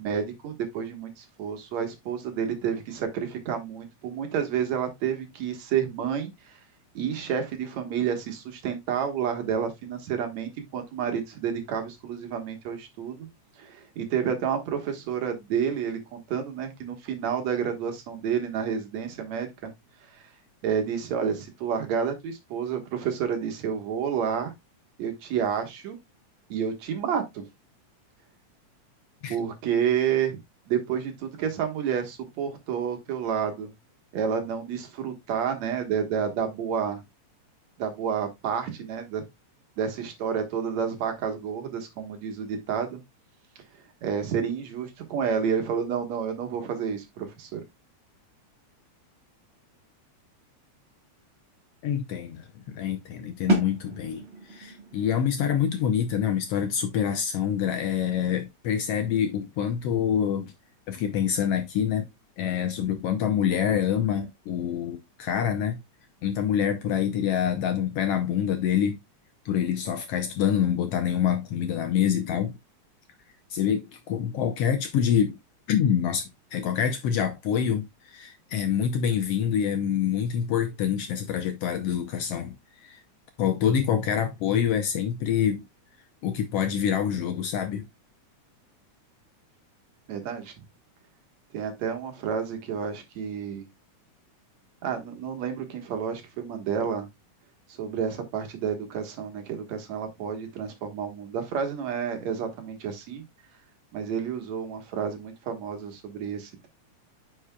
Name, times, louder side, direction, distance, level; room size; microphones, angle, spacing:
voice 1, 0.0-6.6 6.9-13.3 13.6-19.7 20.1-20.3 20.6-24.5 25.0-26.0 26.5-27.4 29.3-30.4 30.7-33.7 34.1-37.0 37.8-39.2 39.8-43.0 44.0-47.6 90.1-90.5 91.5-93.6 94.8-97.1 97.7-103.2 103.9-106.7, right 7 dB, 70° right, 2.6 m, -30 dB
voice 2, 51.8-60.5 60.9-62.1 62.4-65.8 66.2-69.0 69.4-72.5 73.5-75.4 75.7-83.0 83.4-85.6 86.2-87.9, left 8 dB, 75° left, 1.5 m, -26 dB
sound 1, 53.5-59.2, right 3 dB, 35° right, 1.2 m, -35 dB
9.5 x 5.7 x 2.3 m
omnidirectional pair, 3.3 m